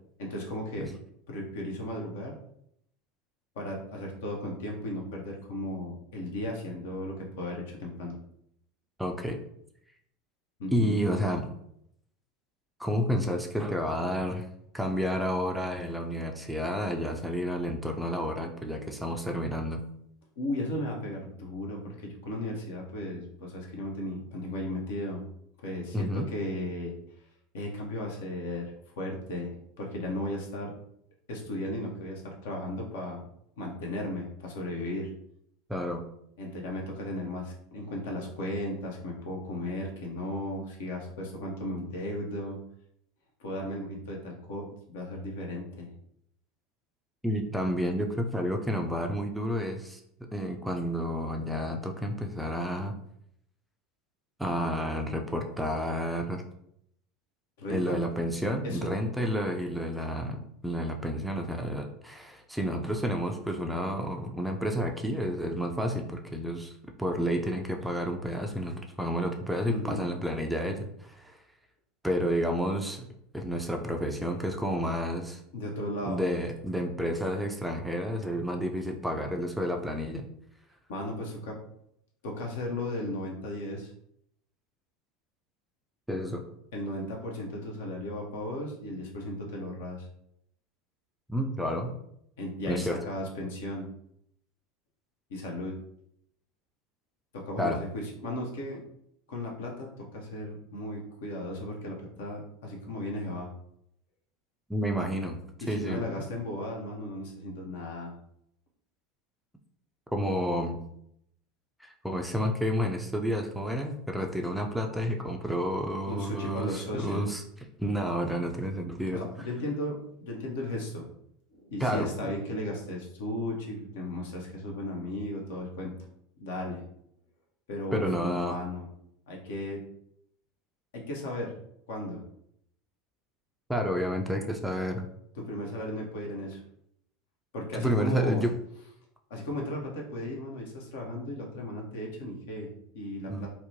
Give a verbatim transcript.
Entonces como que priorizo madrugar para hacer todo con tiempo y no perder como el día haciendo lo que puedo haber hecho temprano. Ok. Y, o sea, ¿cómo pensás que te va a dar cambiar ahora de la universidad a ya salir al entorno laboral, pues ya que estamos terminando? Uy, eso me va a pegar duro, porque yo con la universidad, pues, pues sabes que yo me teni- mantengo ahí metido, pues siento Ujú. que el cambio va a ser fuerte, porque ya no voy a estar estudiando, sino que voy a estar trabajando para mantenerme, para sobrevivir. Claro. Entonces ya me toca tener más en cuenta las cuentas, que me puedo comer, que no, si gasto esto, cuánto me endeudo, puedo darme el lujito de tal cosa, va a ser diferente. Y también yo creo que algo que nos va a dar muy duro es eh, cuando ya toca empezar a, a reportar eh, lo de Renta, la pensión, eso. renta y lo, y lo de la, lo de la pensión. O sea, si nosotros tenemos pues una, una empresa de aquí, es, es más fácil porque ellos por ley tienen que pagar un pedazo y nosotros pagamos el otro pedazo y Ujú. pasan la planilla a ellos. Pero digamos, en nuestra profesión, que es como más De otro lado. de, de empresas extranjeras, es más difícil pagar el eso de la planilla. Mano, pues toca, toca hacerlo del noventa diez. Eso. El noventa por ciento de tu salario va para vos y el diez por ciento te lo ahorras. Mm, claro, En- y no ahí es cierto. sacas pensión y salud. Toca ponerse Claro, juicio. Mano, es que con la plata toca ser muy cuidadoso porque la plata, así como viene, se va. me imagino. Y Sí, si uno sí. la gasta en bobadas, mano, no está haciendo nada. Como, como este man que vimos en estos días, ¿cómo era? Que retiró una plata y se Un sushi compró para los unos, socios. unos... No, ahora no tiene O sentido. sea, yo entiendo, yo entiendo el gesto. Y sí, está Claro, bien que le gastes sushi, que te muestras que sos buen amigo, todo el cuento. Dale. Pero pero uf, no, no. mano, hay que, hay que saber cuándo. Claro, obviamente hay que saber. Tu primer salario no puede ir en eso. Porque Tu así primer... sa- Yo... como, así como entra la plata, te puede ir, mano, y estás trabajando y la otra semana te echan y qué. Y la plata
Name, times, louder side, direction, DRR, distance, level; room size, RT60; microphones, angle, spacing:
voice 1, 0.2-0.9 1.3-2.4 3.6-8.2 10.6-11.0 20.4-25.2 25.6-27.0 27.5-30.7 31.3-33.2 33.6-35.1 36.4-42.6 43.4-45.9 57.6-58.0 58.6-58.9 69.7-70.1 75.5-76.2 80.9-81.6 82.2-83.9 86.7-90.1 92.4-93.9 95.3-95.7 97.3-98.8 99.3-103.5 105.6-108.1 116.1-117.3 119.1-121.1 121.5-125.9 126.4-126.8 127.7-128.8 129.3-129.8 130.9-131.5 131.9-132.2 135.4-136.6 137.5-138.4 139.3-143.5, left 1 dB, 70° left, 0 dB, 0.6 m, -35 dB
voice 2, 9.0-9.4 10.7-11.5 12.8-14.5 14.7-19.8 25.9-26.3 35.7-36.0 47.2-50.0 50.3-53.0 54.4-56.4 57.7-71.4 72.0-73.1 73.3-75.4 76.1-80.3 86.1-86.4 91.3-91.9 92.7-93.0 97.6-97.8 104.7-105.4 105.7-106.1 110.1-110.8 111.8-117.4 117.8-119.2 121.8-122.1 127.9-128.6 133.7-135.1 137.7-138.5 143.3-143.5, equal, 5° right, 3 dB, 0.3 m, -30 dB
2.7 x 2.1 x 2.6 m, 0.73 s
figure-of-eight pair, 80°, 0 cm